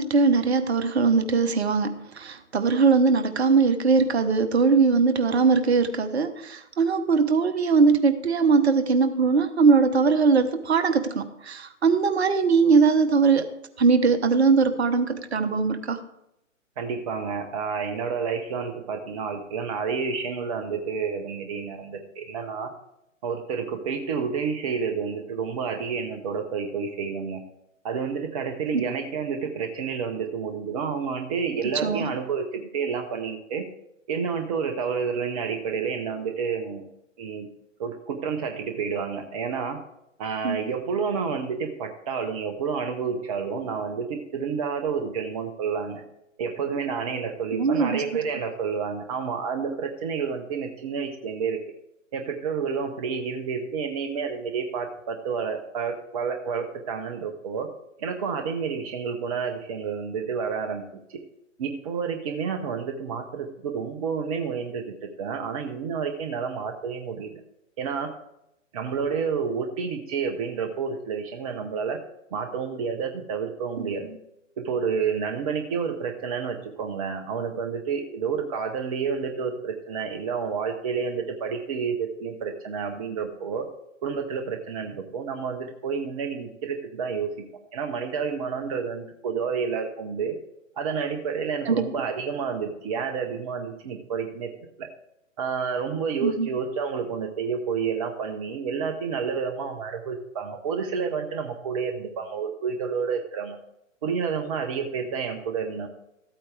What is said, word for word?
வந்துட்டு நெறையா தவறுகள் வந்துட்டு செய்வாங்க. தவறுகள் வந்து நடக்காம இருக்கவே இருக்காது. தோல்வி வந்துட்டு வராம இருக்கவே இருக்காது. ஆனா, இப்போ ஒரு தோல்விய வந்துட்டு வெற்றியா மாத்துறதுக்கு என்ன பண்ணணும்னா, நம்மளோட தவறுகள்லேருந்து பாடம் கத்துக்கணும். அந்த மாரி நீங்க ஏதாவது தவறு பண்ணிட்டு, அதுலேருந்து ஒரு பாடம் கத்துக்கிட்ட அனுபவம் இருக்கா? கண்டிப்பாங்க. அ என்னோட லைஃப்ல வந்து பார்த்தீங்கன்னா, வாழ்க்கையில நெறைய விஷயங்கள்ல வந்துட்டு அது மாரி நடந்திருக்கு. என்னன்னா, ஒருத்தருக்கு போயிட்டு உதவி செய்றது வந்துட்டு ரொம்ப அதிக எண்ணத்தோட போய் போய் செய்வேங்க. அது வந்துட்டு கடைசியில ம். எனக்கே வந்துட்டு பிரச்சனையில வந்துட்டு முடிஞ்சிரும். அவங்க வந்துட்டு அச்சச்சோ! எல்லாத்தையும் அனுபவிச்சுக்கிட்டு, எல்லாம் பண்ணிக்கிட்டு, என்ன வந்துட்டு ஒரு தவறுதலின் அடிப்படையில என்ன வந்துட்டு ம் குட் குற்றம் சாட்டிட்டு போயிடுவாங்க. ஏன்னா, அ ம். எவ்வளோ நான் வந்துட்டு பட்டாலும், எவ்வளோ அனுபவிச்சாலும், நான் வந்துட்டு திருந்தாத ஒரு ஜென்மம்னு சொல்லலாங்க. எப்போதுமே நானே என்ன சொல்லிப்பேன். ஆமா, அப்படி நெறைய பேர் சொல்றீங்க. என்ன சொல்லுவாங்க. ஆமா, அந்த பிரச்சனைகள் வந்துட்டு எனக்கு சின்ன வயசுலேருந்தே இருக்கு. என் பெற்றோர்களும் அப்படியே இருந்து இருந்து என்னையுமே அது மாரியே பார்த்து பார்த்து வள வ வள வளர்த்துட்டாங்கன்றப்போ, எனக்கும் அதே மாரி விஷயங்கள், குணாதிசயங்கள் வந்துட்டு வர ஆரம்பிச்சுருச்சு. இப்போ வரைக்குமே அத வந்துட்டு மாத்துறதுக்கு ரொம்பவுமே முயன்றுகிட்டு இருக்கேன். ஆனா, இன்ன வரைக்கும் என்னால மாத்தவே முடியல. ஏன்னா, நம்மளோடயே ஒட்டிடுச்சு அப்படின்றப்போ ஒரு சில விஷயங்கள நம்மளால மாத்தவும் முடியாது. அத தவிர்க்கவும் முடியாது. ம். இப்போ ஒரு நண்பனுக்கே ஒரு பிரச்சனைன்னு வச்சுக்கோங்களேன். அவனுக்கு வந்துட்டு ஏதோ ஒரு காதல்லயே வந்துட்டு ஒரு பிரச்சனை, இல்ல அவன் வாழ்க்கையிலேயே வந்துட்டு படிப்பு விதத்திலயும் பிரச்சனை அப்படின்றப்போ, குடும்பத்தில பிரச்சனைன்றப்போ, நம்ம வந்துட்டு போய் முன்னாடி நிக்கிறதுக்கு தான் யோசிப்போம். ஏன்னா மனிதாபிமானம்ன்றது வந்துட்டு பொதுவாவே எல்லாருக்கும் உண்டு. அதன் அடிப்படையில எனக்கு ரொம்ப கண்டிப்பா. அதிகமா வந்துருச்சு. ஏன் அது அதிகமா வந்துச்சுன்னு இப்போ வரைக்குமே தெரியல. ஆ ரொம்ப யோசிச்சு, ம். யோசிச்சு அவங்களுக்கு ஒண்ணு செய்ய போய் எல்லாம் பண்ணி, எல்லாத்தையும் நல்ல விதமா அவங்க அனுபவிச்சுப்பாங்க. ஒரு சிலர் வந்துட்டு நம்ம கூடயே இருந்துப்பாங்க. ஒரு புரிதலோட இருக்கிறவங்க. புரியாதவங்க அதிக பேர் தான் என் கூட இருந்தாங்க.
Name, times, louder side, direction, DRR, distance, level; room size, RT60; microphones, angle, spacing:
voice 1, 0.0-1.9 2.2-13.4 13.8-16.0 31.8-32.0 40.4-40.6 47.5-48.0 73.8-73.9 91.7-91.8 96.2-96.5, right 4 dB, 55° right, 9 dB, 1.1 m, -21 dB
voice 2, 16.8-22.7 23.2-27.4 27.8-33.7 34.1-36.8 37.2-37.5 37.8-39.8 40.2-46.0 46.4-51.6 52.1-57.7 58.0-61.2 61.6-67.4 67.8-68.1 68.7-72.0 72.3-74.1 74.6-83.7 84.0-87.4 87.7-90.3 90.8-94.5 94.8-94.9 95.4-103.6 104.0-105.9, right 6 dB, 30° right, 6 dB, 0.8 m, -29 dB
14.0 x 8.6 x 3.4 m, 0.83 s
figure-of-eight pair, 130°, 39 cm